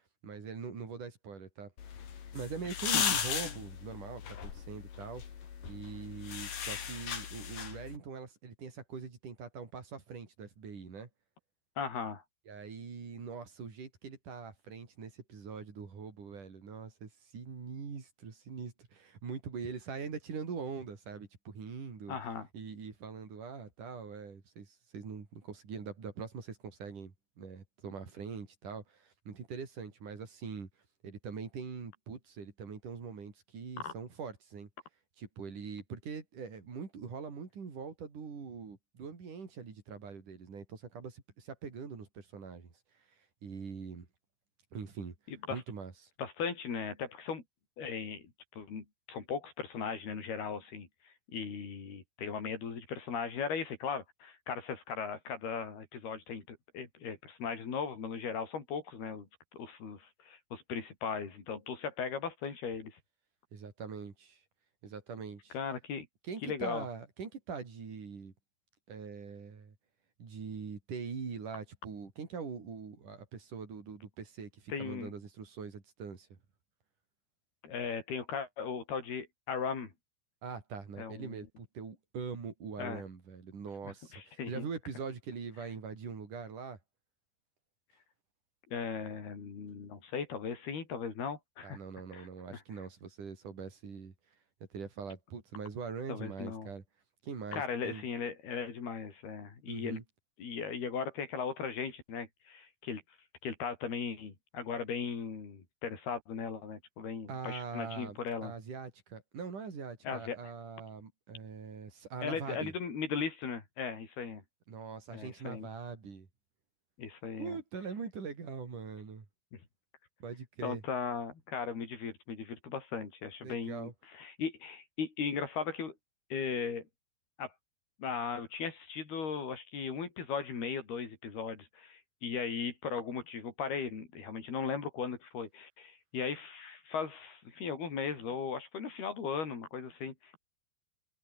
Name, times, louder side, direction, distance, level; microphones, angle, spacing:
voice 1, 0.2-1.7 2.3-5.2 5.6-11.1 12.5-22.2 22.5-30.7 31.0-34.7 35.2-42.7 43.4-44.1 44.7-45.2 45.5-46.1 63.5-64.4 64.8-65.6 66.2-68.3 68.9-69.7 70.2-76.3 80.4-86.8 89.0-89.1 91.6-94.1 94.7-96.8 97.2-98.0 99.7-100.0 107.3-112.7 114.7-116.3 117.4-119.3 120.2-120.8 123.4-123.9, right 5 dB, 55° right, 5.7 m, -43 dB
sound 1, 1.8-8.0, left 8 dB, 60° left, 4.5 m, -37 dB
voice 2, 11.8-12.2 22.1-22.5 33.8-33.9 45.3-45.6 46.2-47.4 47.8-48.2 48.5-59.3 59.5-63.0 65.5-66.1 66.4-66.9 74.7-75.1 77.6-79.9 81.0-81.5 82.8-83.0 83.8-84.6 88.7-91.8 92.1-92.6 96.1-96.7 97.5-100.0 100.4-103.0 103.4-108.5 110.0-110.4 112.2-114.4 115.1-115.7 117.0-117.6 120.6-125.9 126.3-126.9 127.4-127.5 128.0-140.3, left 6 dB, 80° left, 6.8 m, -38 dB
omnidirectional pair, 4.4 m